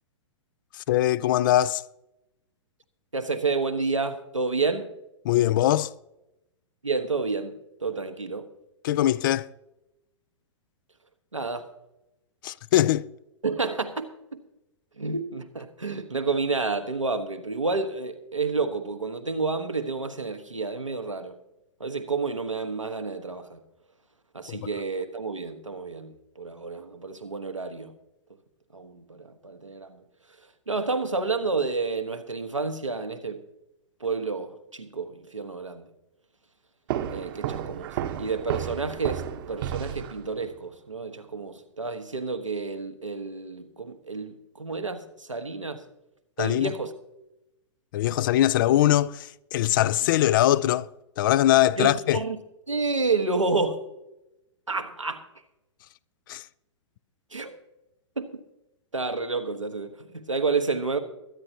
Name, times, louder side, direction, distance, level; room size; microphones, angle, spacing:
voice 1, 0.7-1.8 5.2-5.9 8.8-9.5 12.4-13.0 24.5-24.7 46.4-46.7 47.9-50.9 51.2-52.2 56.3-56.4, left 13 dB, 45° left, 0.4 m, -22 dB
voice 2, 3.1-4.9 6.8-8.5 11.3-11.7 13.4-14.4 15.0-21.4 21.8-23.6 24.3-27.9 28.7-30.0 30.7-33.4 34.0-35.9 37.1-45.8 46.4-46.9 51.8-52.4 52.7-53.8 54.7-55.2 57.3-57.6 58.2-58.4 58.9-61.0, right 4 dB, 90° right, 1.4 m, -30 dB
sound 1, 36.9-40.6, right 10 dB, 45° right, 1.1 m, -32 dB
23.0 x 9.8 x 2.8 m
figure-of-eight pair, 110°, 16 cm